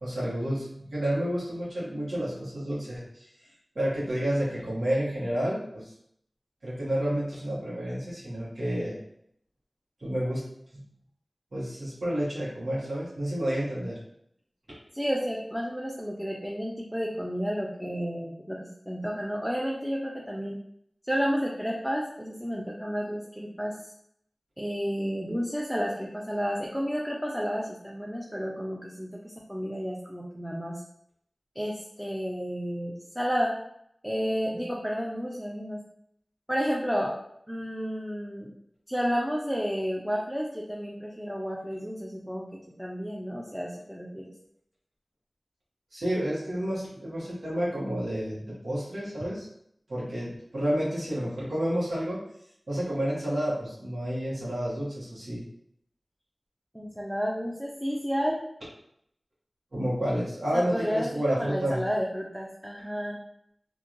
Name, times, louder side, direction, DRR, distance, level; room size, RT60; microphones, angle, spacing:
voice 1, 0.0-3.3 3.7-5.9 6.6-9.0 10.0-10.4 10.7-10.8 11.5-14.0 45.9-49.5 49.9-52.2 52.7-55.4 59.7-61.8, equal, 85° right, -8 dB, 1.2 m, -30 dB
voice 2, 14.9-18.6 18.9-20.6 21.1-23.7 24.6-30.8 31.6-33.5 34.0-35.8 36.5-37.1 37.5-38.5 38.9-42.5 42.8-44.2 56.7-58.4 60.5-63.2, equal, 5° right, -2 dB, 0.4 m, -31 dB
3.0 x 2.6 x 2.5 m, 0.72 s
wide cardioid pair, 65°, 0 cm